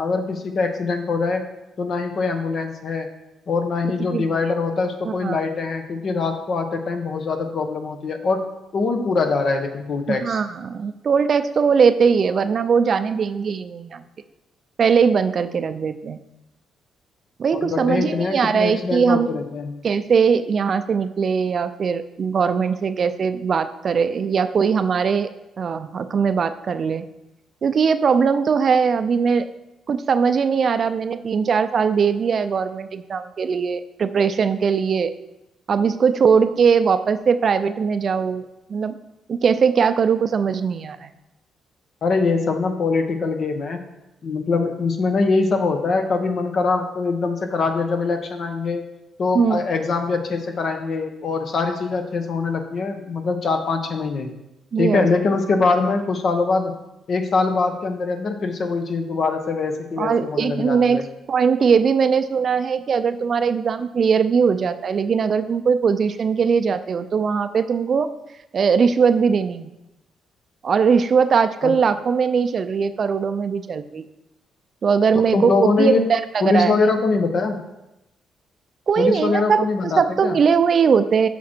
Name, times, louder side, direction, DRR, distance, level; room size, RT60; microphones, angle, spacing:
voice 1, 0.0-1.5 1.8-3.1 3.5-10.4 17.5-19.8 42.0-43.8 44.2-48.8 49.2-54.3 54.8-56.7 57.1-61.1 71.6-71.7 75.3-76.1 76.4-77.6 79.0-80.4, left 4 dB, 55° left, 6 dB, 1.0 m, -23 dB
voice 2, 5.0-5.4 10.1-14.0 14.8-16.2 17.4-19.3 19.8-25.3 25.6-27.1 27.6-29.5 29.9-35.1 35.7-39.0 39.3-41.1 49.3-49.6 54.7-55.1 60.0-68.1 68.5-69.7 70.6-74.0 74.8-76.8 78.9-81.3, right 6 dB, 50° right, 11 dB, 0.5 m, -20 dB
7.3 x 5.9 x 4.4 m, 0.92 s
cardioid pair, 90°, 0 cm